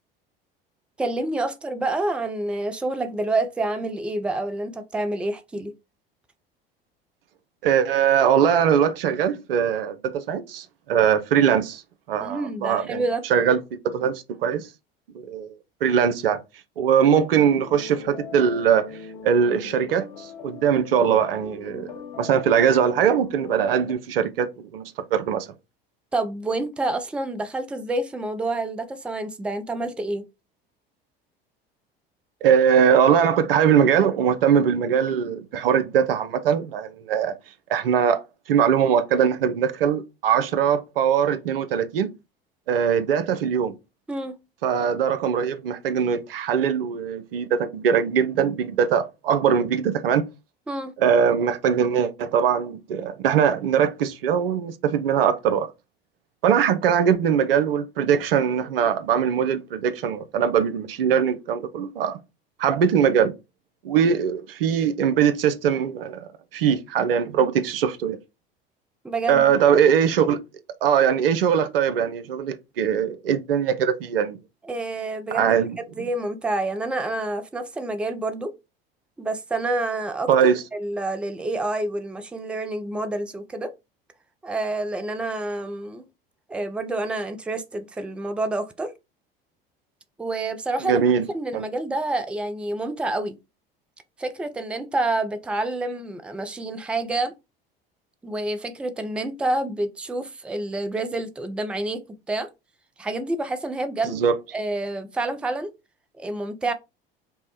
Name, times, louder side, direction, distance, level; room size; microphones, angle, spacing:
voice 1, 1.0-5.7 12.2-13.2 26.1-30.2 44.1-44.4 50.7-50.9 69.0-69.6 74.6-75.6 76.0-78.5 79.2-80.3 80.7-83.7 84.4-86.1 86.5-88.9 90.2-91.0 91.3-93.3 94.2-97.3 98.2-102.5 103.0-104.2 104.5-105.7 106.2-106.7, right 2 dB, 5° right, 0.4 m, -28 dB
voice 2, 7.6-11.8 12.1-13.0 13.3-13.6 13.8-14.7 15.1-15.5 15.8-16.4 16.8-18.9 19.2-24.8 25.1-25.5 32.4-37.3 37.7-38.2 38.5-42.1 42.7-43.7 44.6-50.2 51.0-55.7 56.4-62.2 62.6-63.3 63.8-66.2 66.5-68.2 69.3-70.4 70.8-74.4 75.3-75.8 80.3-80.6 90.8-91.2 91.5-91.6 104.1-104.3, right 8 dB, 75° right, 0.5 m, -21 dB
sound 1, 17.3-23.9, left 7 dB, 55° left, 0.9 m, -40 dB
5.3 x 2.1 x 2.8 m
figure-of-eight pair, 70°, 29 cm